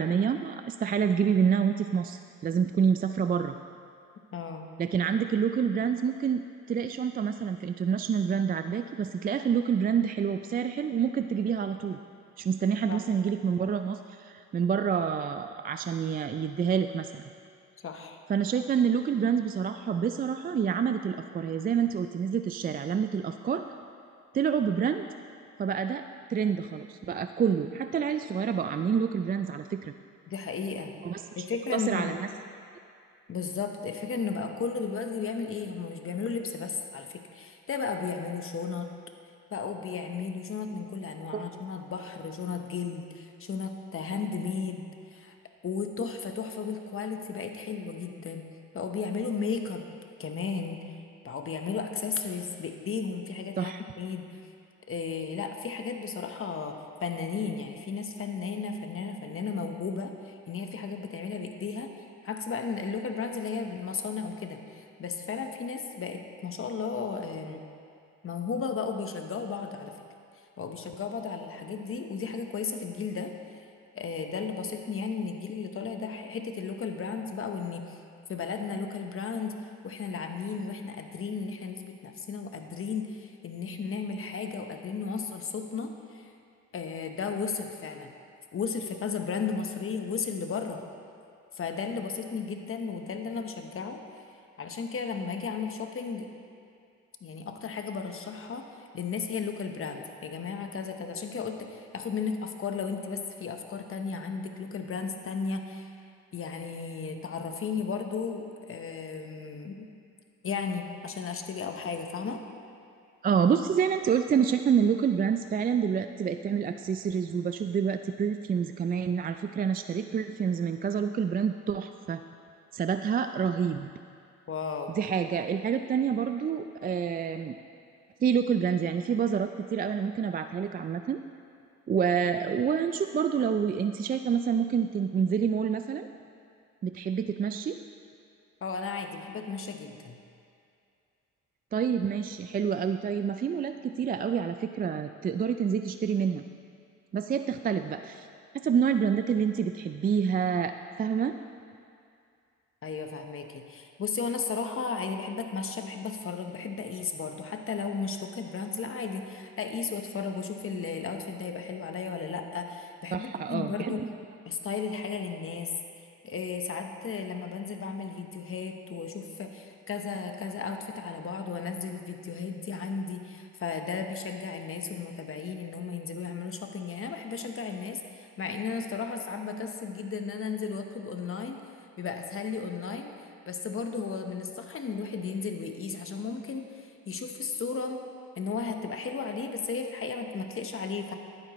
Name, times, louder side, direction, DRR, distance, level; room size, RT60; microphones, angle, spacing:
voice 1, 0.0-3.5 4.8-6.4 6.7-12.0 12.4-17.2 18.3-23.6 24.3-25.1 25.6-29.9 31.0-31.2 31.7-32.3 41.3-41.5 53.6-53.8 113.2-122.2 122.7-123.9 124.9-127.5 128.2-131.2 131.9-136.1 136.8-137.8 141.7-146.4 147.1-148.3 148.5-150.7 151.0-151.3 163.1-164.1, right 7 dB, 30° right, 8 dB, 0.3 m, -28 dB
voice 2, 4.3-4.7 12.9-13.0 17.8-18.2 30.3-30.9 31.4-32.1 33.3-38.9 39.5-44.8 45.1-45.3 45.6-48.5 48.7-49.9 50.2-50.8 51.2-54.3 54.9-61.9 62.2-67.6 68.2-69.9 70.6-73.3 73.9-78.0 78.3-86.3 86.7-88.1 88.5-90.8 91.5-94.0 94.6-96.3 97.2-105.9 106.3-109.9 110.4-112.4 124.5-125.0 138.6-140.2 152.8-164.0 164.5-165.7 166.2-181.6 182.0-183.1 183.5-188.0 188.4-191.2, left 5 dB, 45° left, 5 dB, 1.0 m, -34 dB
13.5 x 12.0 x 3.1 m, 2.4 s
cardioid pair, 90°, 30 cm